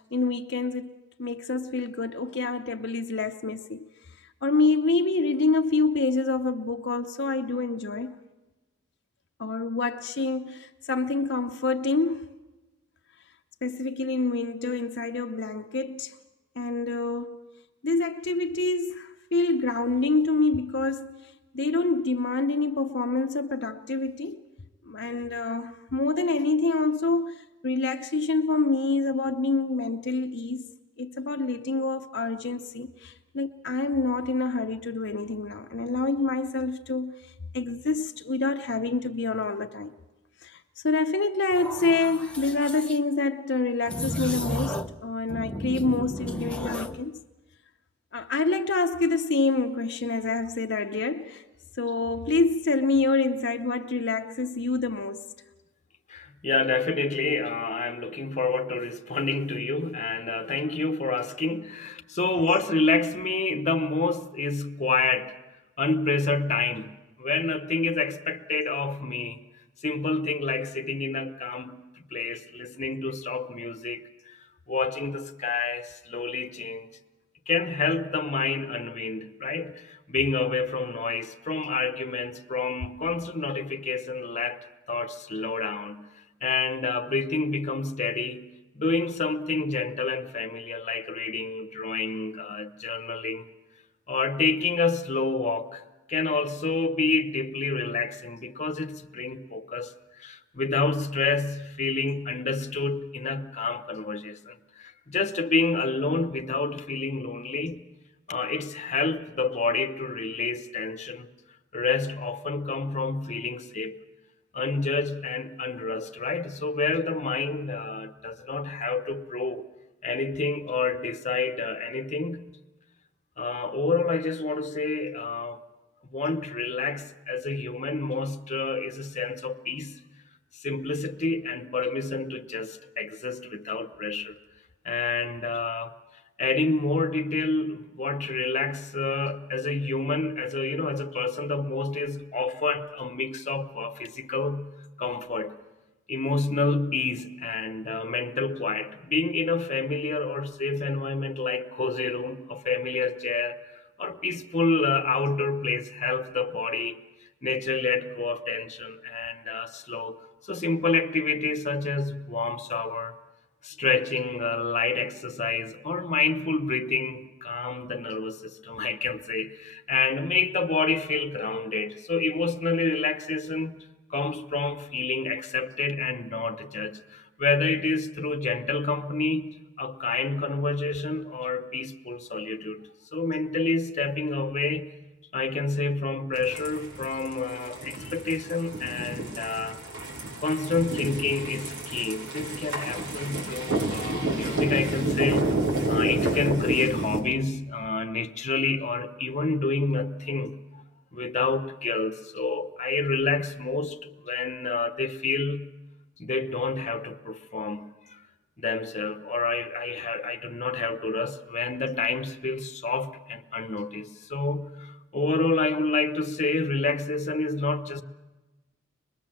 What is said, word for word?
In weekends, it makes us feel good. Okay, our table is less messy. Or maybe, maybe reading a few pages of a book also I do enjoy. Or watching something comforting, specifically in winter inside your blanket. And uh, these activities feel grounding to me because they don't demand any performance or productivity. And uh, more than anything, also, relaxation for me is about being mental ease. It's about letting go of urgency. Like, I'm not in a hurry to do anything now and allowing myself to exist without having to be on all the time. So definitely, I would say these are the things that uh, relaxes me the most, uh, and I crave most in during the weekends. Uh, I'd like to ask you the same question as I have said earlier. So please tell me your insight. What relaxes you the most? Yeah, definitely. Uh, I'm looking forward to responding to you, and uh, thank you for asking. So, what's relaxed me the most is quiet, unpressured time when nothing is expected of me. Simple thing like sitting in a calm place, listening to soft music, watching the sky slowly change can help the mind unwind, right? Being away from noise, from arguments, from constant notification, let thoughts slow down and uh, breathing becomes steady. Doing something gentle and familiar like reading, drawing, uh, journaling, or taking a slow walk can also be deeply relaxing because it's bring focus without stress, feeling understood in a calm conversation. Just being alone without feeling lonely, uh, it's helped the body to release tension. Rest often come from feeling safe, unjudged and unrushed, right? So where the mind uh, does not have to prove anything or decide uh, anything. Uh, overall, I just want to say, uh, want relax as a human most uh, is a sense of peace, simplicity, and permission to just exist without pressure. And uh, adding more detail, what relax uh, as a human, as a you know, as a person, the most is often a mix of uh, physical comfort, emotional ease, and uh, mental quiet. Being in a familiar or safe environment like cozy room, a familiar chair, or peaceful uh, outdoor place helps the body naturally let go of tension and uh, slow. So simple activities such as warm shower, stretching, uh, light exercise, or mindful breathing calm the nervous system, I can say, and make the body feel grounded. So emotionally relaxation comes from feeling accepted and not judged, whether it is through gentle company, a kind conversation, or peaceful solitude. So, mentally stepping away, I can say, from pressure, from uh, expectation, and uh, constant thinking is key. This can happen through uh, music, I can say. Uh, it can create hobbies uh, naturally, or even doing nothing without guilt. So I relax most when uh, they feel they don't have to perform themselves, or I I have I do not have to rush when the times feel soft and unnoticed. So overall, I would like to say relaxation is not just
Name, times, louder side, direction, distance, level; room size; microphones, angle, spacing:
voice 1, 0.1-0.9 1.2-3.9 4.2-8.2 9.4-12.3 13.6-16.2 16.6-17.4 17.8-24.4 24.9-30.7 31.0-39.9 40.4-47.2 48.1-51.4 51.8-55.3, left 3 dB, 60° left, 0.8 m, -27 dB
sound 1, 41.5-43.0 43.9-45.0 45.3-47.0, equal, 5° left, 0.8 m, -33 dB
voice 2, 56.1-65.3 65.8-69.4 69.8-74.4 74.7-76.9 77.5-86.0 86.4-93.5 94.1-95.8 96.1-107.8 108.3-111.3 111.7-114.0 114.5-119.7 120.0-122.5 123.4-125.6 126.1-130.0 130.6-134.4 134.8-135.9 136.4-145.5 146.1-157.0 157.4-163.1 163.6-173.8 174.1-184.9 185.3-189.8 190.4-195.6 195.9-200.6 201.1-205.7 206.2-208.2 208.6-218.0, left 4 dB, 35° left, 1.0 m, -28 dB
sound 2, 186.3-197.2, right 2 dB, 70° right, 6.6 m, -29 dB
24.0 x 21.5 x 7.6 m
head